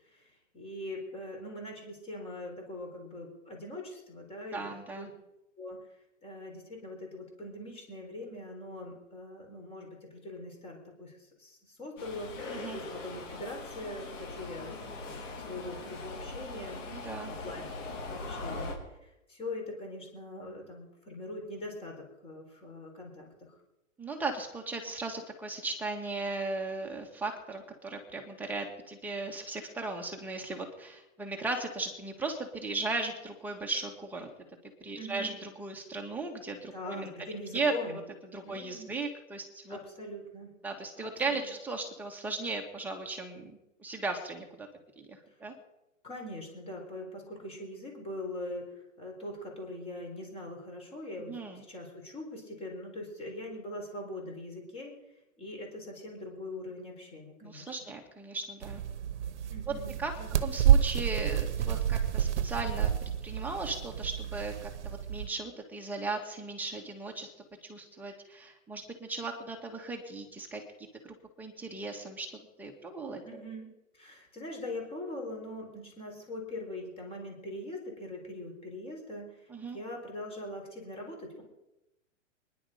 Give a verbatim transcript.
И, э, ну, мы начали с темы такого как бы одиночества, да, и Да, да. что, э, действительно вот это вот пандемичное время, оно, э, ну, может быть, определенный старт такой с с создало, Мгм. из-за вот этой миграции, потеря своего круга общения Да. оффлайн обычного. Всё это, конечно, э, там формирует недостаток, э, в контактах. Ну да, то есть получается сразу такое сочетание, э, факторов, которые прям ударяют по тебе со всех сторон. Особенно если вот в эмиграции, это же ты не просто переезжаешь в другой большой город, это ты приезжаешь в Мгм. другую страну, где другой Да, с другим менталитет и вот языком. это другой Мгм. язык. То есть вот, Абсолютно. да, то есть ты вот реально Абсолютно. чувствовала, что это вот сложнее, пожалуй, чем у себя в стране куда-то переехать, да? Конечно, да, по поскольку еще язык был, э, э, тот, который я не знала хорошо, я его Мгм. сейчас учу постепенно. Ну, то есть я не была свободна в языке, и это совсем другой уровень общения, Ну, конечно. усложняет, конечно, да. Вот и Мгм. как в таком случае ты вот как-то специально предпринимала что-то, чтобы как-то вот меньше вот этой изоляции, меньше одиночества почувствовать? Может быть, начала куда-то выходить, искать какие-то группы по интересам? Что-то ты пробовала делать? Мгм. Ты знаешь, да, я пробовала, но, значит, на свой первый там момент переезда, первый период переезда Мгм. я продолжала активно работать.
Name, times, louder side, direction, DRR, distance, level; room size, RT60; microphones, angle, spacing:
voice 1, 0.0-5.1 5.6-5.8 6.2-12.3 12.7-14.8 15.0-16.8 17.3-17.7 18.1-23.5 35.0-35.3 36.7-38.0 38.4-38.9 39.7-40.5 41.0-41.5 46.0-54.9 55.4-57.9 59.5-60.4 73.2-81.4, left 1 dB, 15° left, 1 dB, 4.2 m, -42 dB
voice 2, 4.5-5.1 12.5-12.8 16.9-17.3 24.0-34.3 34.8-37.1 37.5-38.0 38.3-39.8 40.6-44.7 45.0-45.5 51.2-51.6 57.4-58.8 60.0-60.1 60.4-62.9 63.2-67.3 67.6-73.4 79.5-79.8, right 3 dB, 5° right, 1 dB, 1.8 m, -37 dB
Subway metro underground, 12.0-18.7, left 3 dB, 70° left, 5.3 m, -41 dB
sound 1, 58.6-65.3, right 9 dB, 60° right, 1.2 m, -29 dB
22.0 x 11.0 x 5.2 m, 0.92 s
hypercardioid pair, 150°, 39 cm